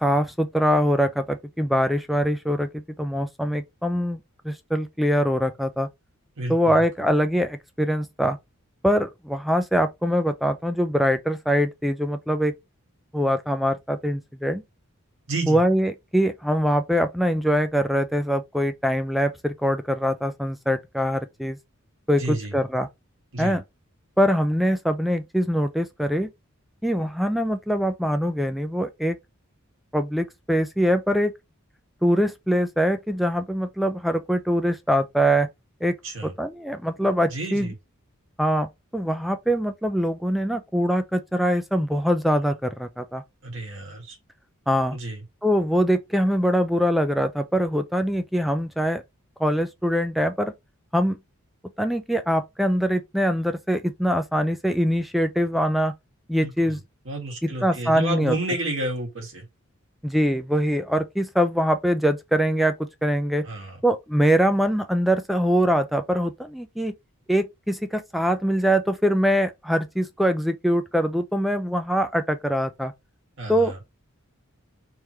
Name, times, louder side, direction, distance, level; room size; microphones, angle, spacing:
voice 1, 0.0-5.9 6.5-8.4 8.8-12.5 13.1-14.6 15.5-21.6 22.1-22.9 23.4-23.6 24.2-26.3 26.8-29.1 29.9-31.3 32.0-35.5 35.8-36.0 36.2-37.7 38.4-43.2 44.7-45.0 45.4-49.0 49.4-50.5 50.9-51.2 51.8-55.9 56.3-56.8 57.4-58.3 60.0-62.7 63.0-63.4 63.8-66.9 67.3-72.9 73.5-73.7, equal, ahead, 0.3 m, -23 dB
voice 2, 6.4-6.8 15.3-15.6 22.2-22.6 23.3-23.6 36.0-36.3 37.3-37.7 43.4-44.2 44.9-45.2 56.4-56.8 57.0-59.4 63.4-63.8 73.4-73.8, right 2 dB, 60° right, 1.7 m, -31 dB
3.5 x 3.0 x 3.1 m
head